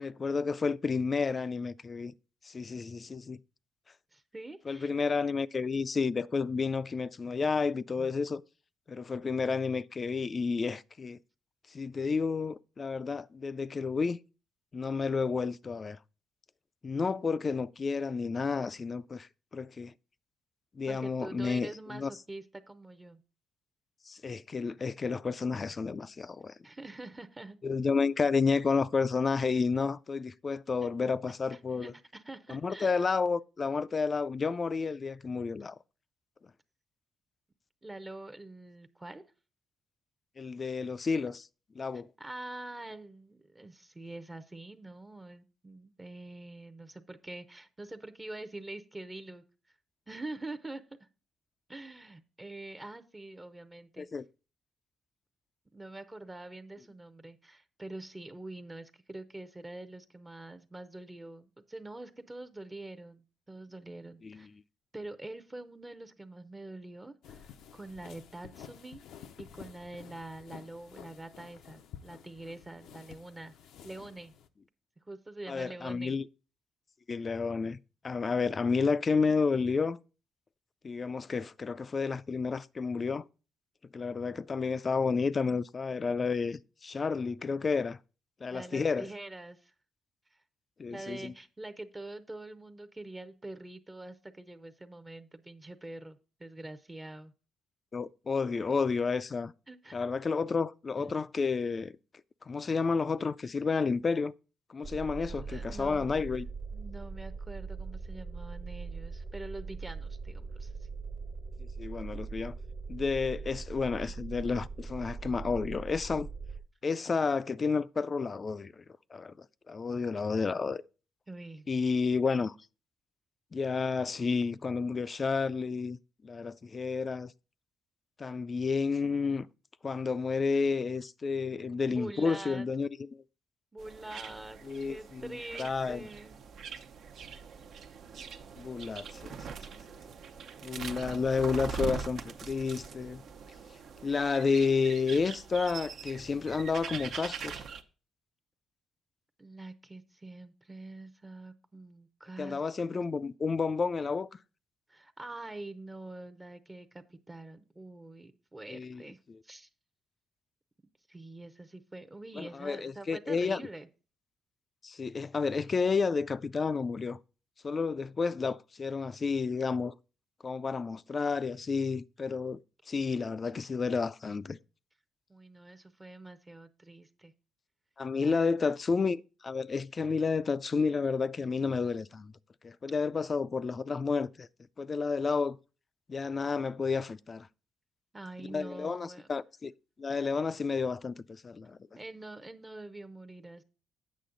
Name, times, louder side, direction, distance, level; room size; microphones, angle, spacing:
voice 1, 0.0-2.1 2.5-3.4 4.7-8.4 8.9-11.2 11.7-14.2 14.7-16.0 16.8-19.9 20.8-22.1 24.1-26.5 27.6-31.9 32.5-35.8 40.4-41.5 41.8-42.1 54.0-54.2 64.2-64.5 75.5-76.2 77.1-77.8 78.0-80.0 80.8-83.2 83.9-88.0 88.4-89.1 90.8-91.3 97.9-99.5 99.9-102.0 102.5-104.3 104.7-106.5 111.8-112.6 112.9-116.3 116.8-118.8 119.1-120.8 121.7-122.6 123.5-126.0 126.2-127.3 128.2-129.5 129.8-133.2 134.7-136.0 138.6-139.4 140.6-143.2 144.0-147.6 152.4-154.3 158.7-159.0 162.4-163.6 164.8-167.2 167.6-169.9 170.4-172.6 172.9-174.6 178.0-182.3 182.6-184.5 184.8-185.6 186.1-187.5 188.5-189.7 190.0-191.8, left 5 dB, 35° left, 0.3 m, -31 dB
voice 2, 4.1-4.9 20.9-23.2 26.6-27.6 30.8-30.9 31.5-32.9 37.8-39.2 42.2-49.4 50.1-50.8 51.7-54.1 55.7-64.5 64.9-69.0 69.4-73.5 73.8-74.3 75.1-76.2 88.5-89.7 90.3-90.4 90.9-97.3 99.7-99.9 105.4-106.1 106.7-110.9 121.3-121.8 131.9-132.7 133.7-134.6 134.9-136.4 149.4-152.6 152.9-153.0 154.9-159.7 161.1-163.9 175.3-177.3 178.2-178.7 188.1-189.3 192.0-193.6, right 2 dB, 15° right, 0.6 m, -45 dB
sound 1, 67.2-74.5, left 9 dB, 85° left, 0.5 m, -51 dB
Ominous II, 104.8-116.6, right 4 dB, 50° right, 1.4 m, -41 dB
sound 2, 133.8-147.8, right 6 dB, 65° right, 0.7 m, -43 dB
8.4 x 6.2 x 3.8 m
cardioid pair, 90°, 0 cm